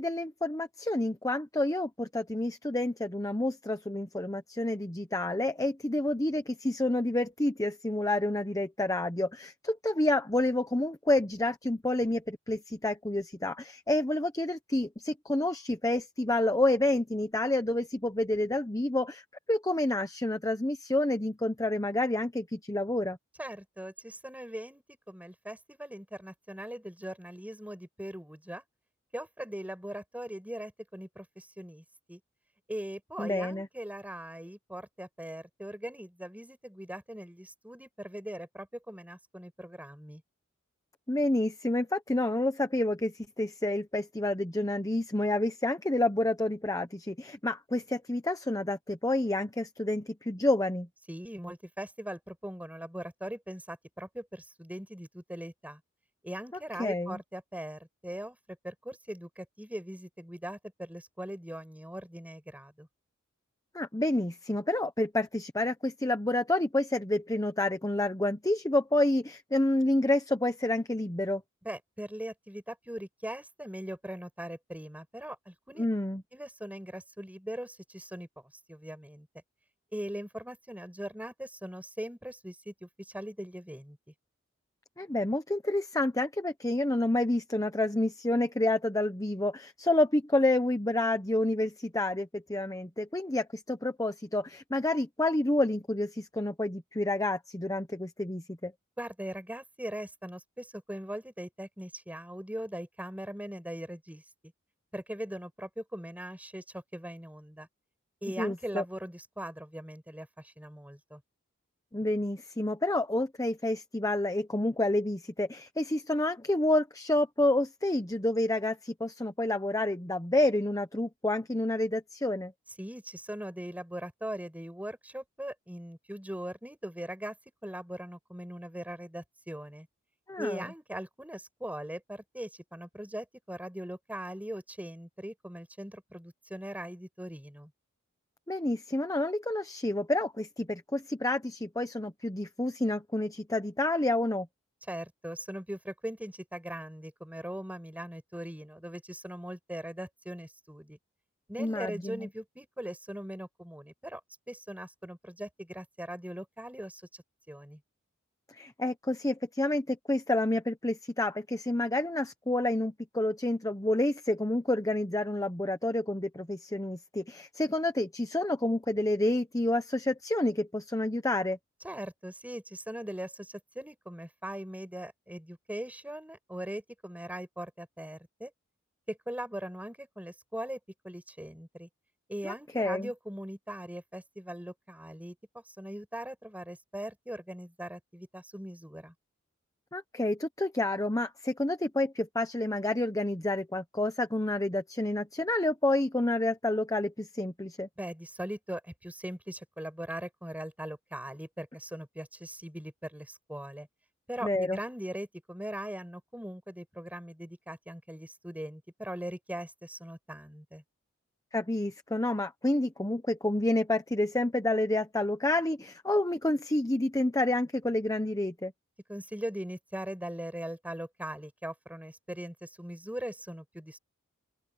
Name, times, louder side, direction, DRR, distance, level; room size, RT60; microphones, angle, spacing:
voice 1, 0.0-19.2 19.5-23.2 33.2-33.7 41.1-50.9 56.8-57.2 63.7-71.4 75.8-76.2 85.0-98.7 108.4-108.8 111.9-122.5 130.3-130.6 138.5-144.5 151.6-152.3 158.6-171.6 182.4-183.1 189.9-197.9 204.4-204.8 211.5-218.7, left 1 dB, 15° left, 1.0 m, -29 dB
voice 2, 23.4-28.6 29.1-32.2 32.7-40.2 51.1-55.8 56.2-62.9 71.6-75.9 76.3-78.3 78.7-79.3 79.9-84.0 99.0-104.2 104.9-107.7 108.2-111.2 122.8-127.4 127.6-129.9 130.4-137.7 144.9-151.0 151.5-154.2 154.5-157.8 171.8-178.5 179.1-180.8 181.0-181.9 182.3-189.1 198.0-203.9 204.3-210.8 219.1-224.0, right 1 dB, 5° right, 6.8 m, -40 dB
open air
head